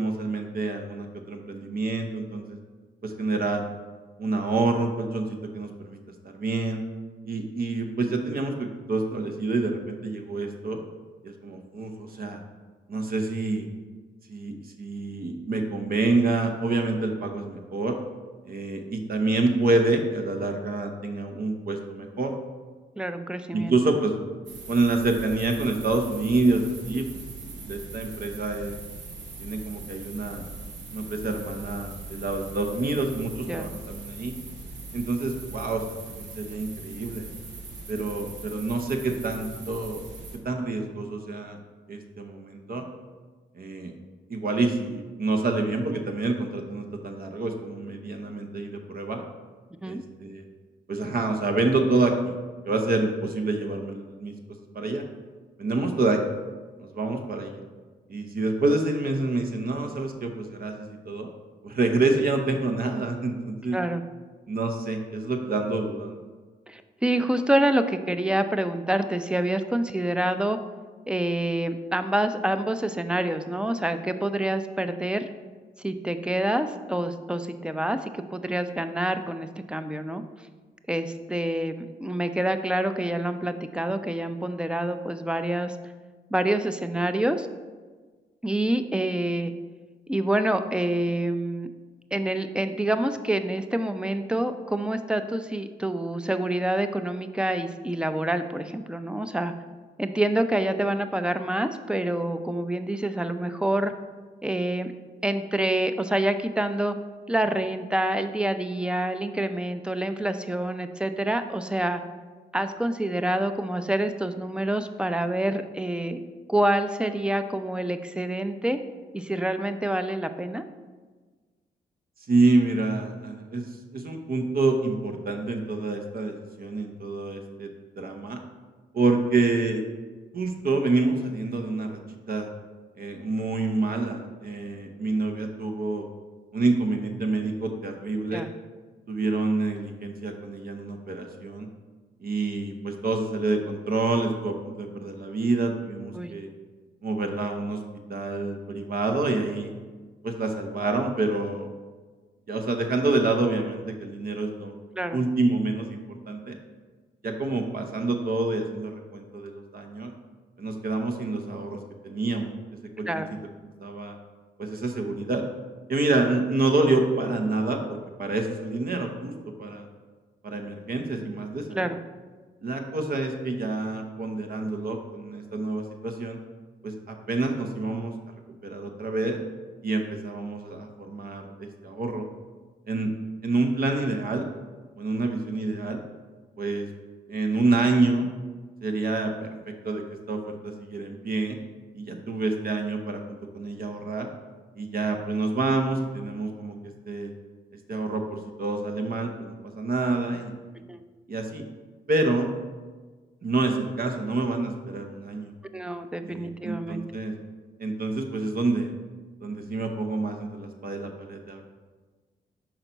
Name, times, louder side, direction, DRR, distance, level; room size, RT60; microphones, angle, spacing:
voice 1, 0.0-2.6 3.0-3.6 4.2-6.0 6.2-6.8 7.2-10.8 11.2-12.4 12.9-13.7 14.3-18.0 18.5-22.3 23.5-24.1 24.7-27.1 27.4-28.8 29.4-30.4 30.9-34.3 34.9-37.3 37.9-40.0 40.4-41.6 41.9-42.8 43.5-43.9 44.3-49.2 49.8-50.4 50.9-52.3 52.7-54.3 54.7-55.0 55.6-56.2 56.8-57.6 58.1-61.3 61.6-63.8 64.5-66.2 122.3-123.6 123.9-127.7 128.0-128.4 128.9-129.8 130.3-132.0 132.3-132.5 133.0-136.1 136.5-138.4 139.1-141.7 142.2-146.5 147.0-147.8 148.1-149.7 150.2-151.7 152.5-154.7 155.1-156.0 156.3-156.6 157.2-160.1 160.6-161.8 162.0-162.5 163.0-163.2 163.8-164.1 164.6-165.4 165.9-169.3 169.6-169.9 170.4-171.9 172.6-176.4 176.8-178.1 178.6-179.4 179.8-182.2 182.9-183.1 183.4-184.5 185.0-186.0 186.6-186.9 187.3-188.3 188.8-189.5 189.8-191.6 191.9-193.2 193.5-194.3 194.8-196.7 197.1-197.3 197.9-200.5 201.3-201.6 202.1-202.5 203.4-205.5 206.2-207.3 207.8-208.9 209.4-211.6, right 3 dB, 55° right, 4 dB, 0.8 m, -27 dB
voice 2, 23.0-23.7 33.5-33.7 49.8-50.0 63.7-64.0 66.7-70.6 71.1-75.3 75.8-80.2 80.9-85.8 86.3-87.5 88.4-89.5 90.1-91.7 92.1-99.5 100.0-103.9 104.4-104.9 105.2-106.9 107.3-112.0 112.5-116.2 116.5-118.8 119.1-120.6 138.3-138.5 146.1-146.3 154.9-155.2 163.1-163.3 171.7-172.0 200.9-201.0 205.7-207.0, right 1 dB, 5° right, 9 dB, 0.5 m, -27 dB
sound 1, 24.5-40.4, right 3 dB, 85° right, 0.8 m, -41 dB
5.8 x 4.4 x 4.0 m, 1.4 s
supercardioid pair, 55°, 19 cm